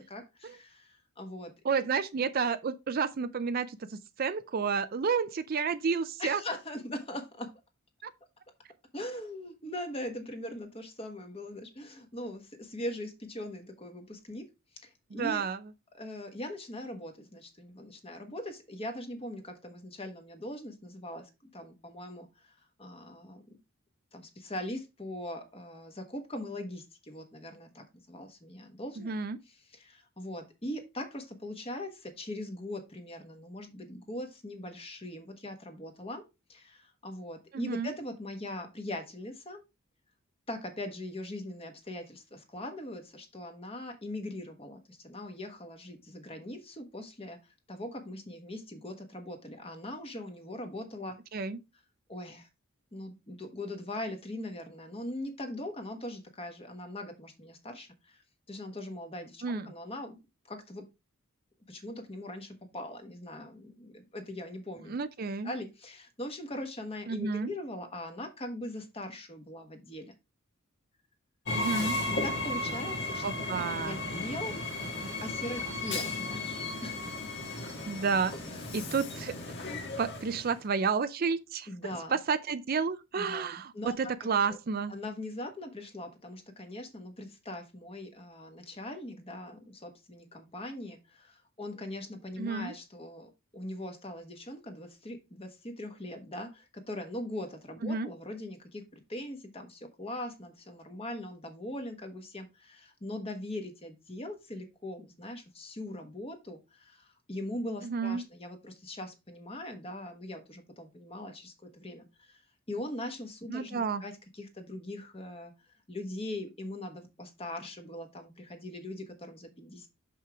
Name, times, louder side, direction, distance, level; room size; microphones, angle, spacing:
voice 1, 0.1-1.5 1.8-1.9 6.2-7.5 8.9-14.5 14.8-15.4 15.9-23.6 24.1-29.1 29.5-36.2 36.5-39.6 40.5-47.4 47.7-51.2 52.1-52.5 52.9-58.2 58.5-60.2 60.4-60.8 61.7-64.9 65.4-70.1 72.2-73.2 73.8-74.9 75.2-77.1 78.5-78.7 81.7-82.2 83.2-84.6 84.9-112.4 112.7-115.5 115.9-119.9, left 1 dB, 25° left, 1.3 m, -41 dB
voice 2, 1.6-6.4 8.0-8.1 15.1-15.6 29.0-29.4 37.5-37.9 51.3-51.6 59.4-59.7 64.9-65.5 67.1-67.5 71.5-72.0 73.2-74.0 77.9-78.3 78.7-79.3 80.0-81.7 82.1-84.9 92.4-92.7 97.8-98.1 107.8-108.2 113.5-114.0, right 5 dB, 45° right, 0.4 m, -31 dB
Train, 71.5-80.6, left 2 dB, 50° left, 1.7 m, -35 dB
6.2 x 5.6 x 3.4 m
head